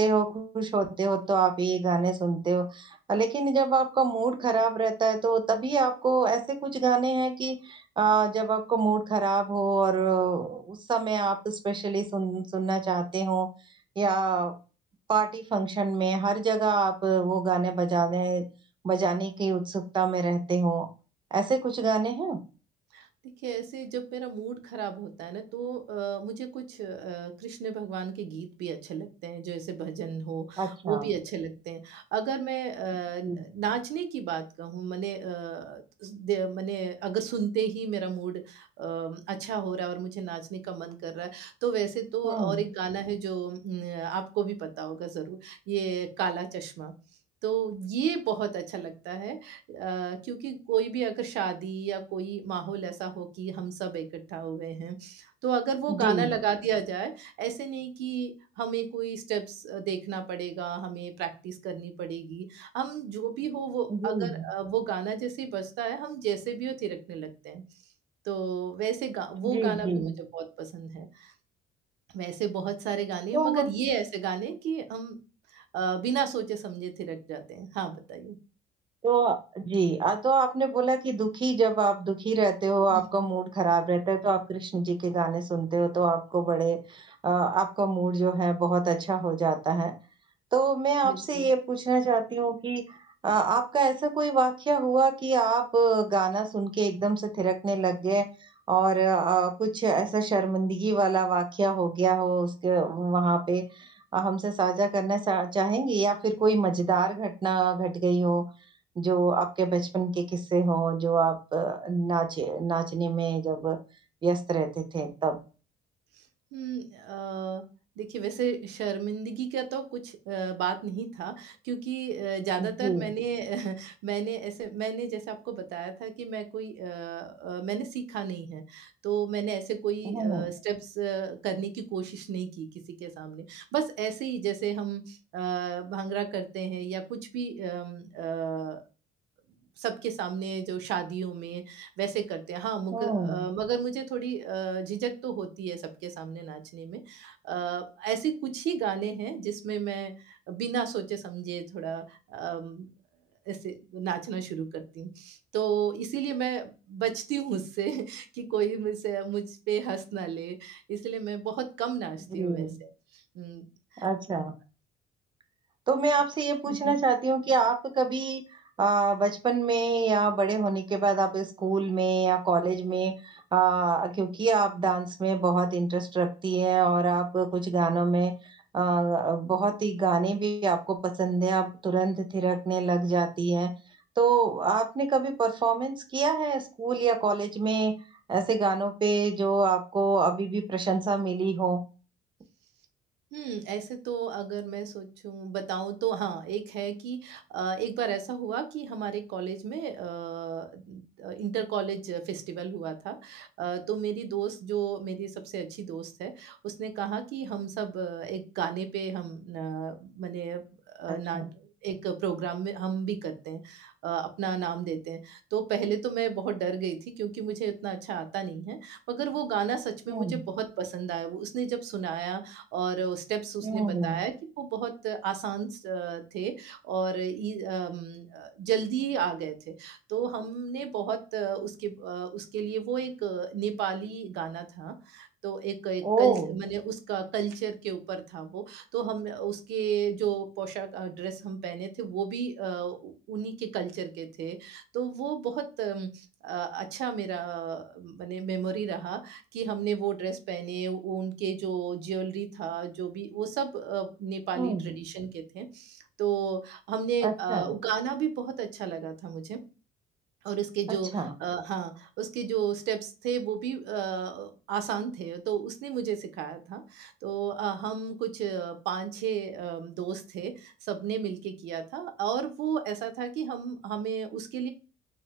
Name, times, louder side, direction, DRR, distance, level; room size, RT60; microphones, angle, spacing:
voice 1, 0.0-13.5 14.0-14.5 15.1-18.4 18.8-20.9 21.3-22.4 30.6-31.1 33.2-33.4 42.2-42.6 55.9-56.3 63.9-64.4 69.4-70.1 73.3-73.7 79.0-89.9 90.5-93.0 93.2-98.3 98.7-108.4 109.0-113.8 114.2-115.4 122.6-123.1 130.0-130.5 142.9-143.5 162.3-162.7 164.0-164.5 165.9-183.7 184.2-188.0 188.3-191.8 211.1-211.5 220.1-220.4 223.6-224.2 236.0-236.6 254.6-254.9 257.2-257.7 261.1-261.3, right 4 dB, 30° right, 8 dB, 0.4 m, -26 dB
voice 2, 23.4-46.9 47.4-67.6 68.2-71.3 72.1-75.2 75.5-78.4 82.9-83.3 91.0-91.5 116.5-117.7 118.0-138.8 139.8-152.9 153.5-163.7 163.9-164.1 166.6-167.0 193.3-259.6 260.4-274.7, right 8 dB, 85° right, 8 dB, 0.5 m, -33 dB
2.6 x 2.1 x 2.8 m, 0.32 s
cardioid pair, 110°, 17 cm